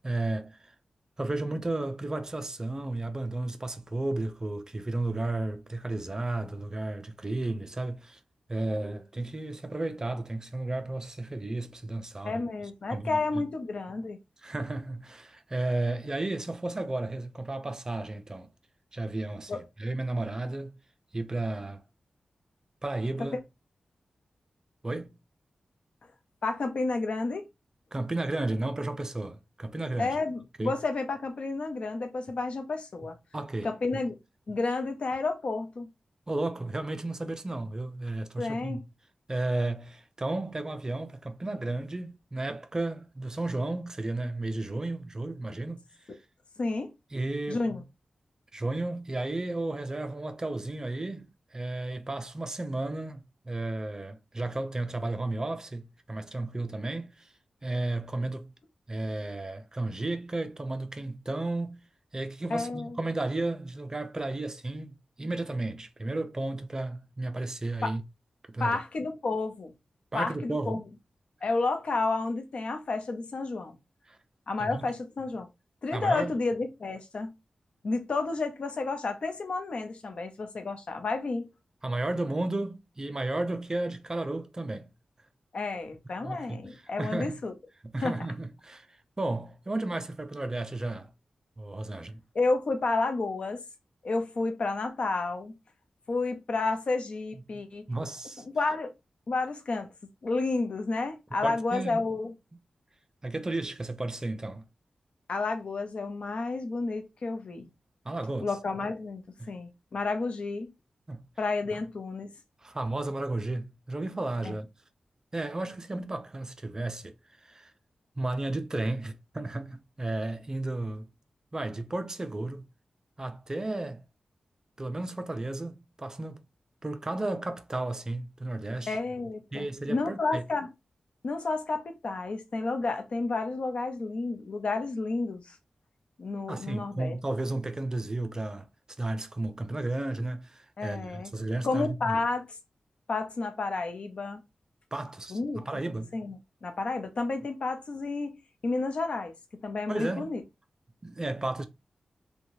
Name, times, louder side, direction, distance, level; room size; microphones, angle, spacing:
voice 1, 0.0-0.7 1.2-8.2 8.5-12.4 12.9-13.4 14.4-18.5 18.9-20.8 21.1-21.8 22.8-23.4 24.8-25.2 27.9-30.2 30.6-30.7 33.3-34.0 36.3-38.8 39.3-45.8 46.1-46.2 47.1-47.7 48.5-57.3 57.6-58.5 58.9-61.8 62.1-68.0 68.5-68.8 70.1-70.8 74.1-74.2 74.6-74.9 75.9-76.3 81.8-84.9 86.2-87.4 87.8-88.9 89.2-91.1 91.6-92.2 97.5-98.4 101.4-102.0 103.2-104.7 108.0-108.5 109.4-109.5 111.1-111.2 111.7-111.8 112.6-114.7 115.3-117.2 117.4-117.7 118.2-121.1 121.5-122.7 123.2-124.0 124.8-126.4 126.8-128.9 129.5-130.4 136.5-138.7 139.0-142.2 144.9-146.1 149.9-150.3 151.0-151.7, right 2 dB, 30° right, 0.4 m, -33 dB
voice 2, 12.2-14.2 19.5-19.6 23.2-23.3 26.4-27.5 30.0-33.1 33.6-34.2 34.5-35.9 38.4-38.8 46.6-46.9 47.5-47.8 62.5-62.9 67.8-67.9 68.6-69.7 70.1-70.8 71.4-73.8 74.5-75.5 75.8-77.3 77.8-81.5 85.5-87.5 88.0-88.1 92.3-93.6 94.0-95.5 96.1-97.8 98.5-98.9 99.3-99.9 100.2-102.3 105.3-107.7 108.4-110.7 111.4-112.3 114.4-114.5 128.9-130.7 131.2-135.6 136.2-137.2 140.8-141.3 141.6-142.4 143.1-144.4 145.3-145.6 146.1-146.4 146.6-148.4 148.6-149.3 149.6-150.4, left 3 dB, 65° left, 0.7 m, -31 dB
3.0 x 2.2 x 2.6 m
cardioid pair, 55°, 2 cm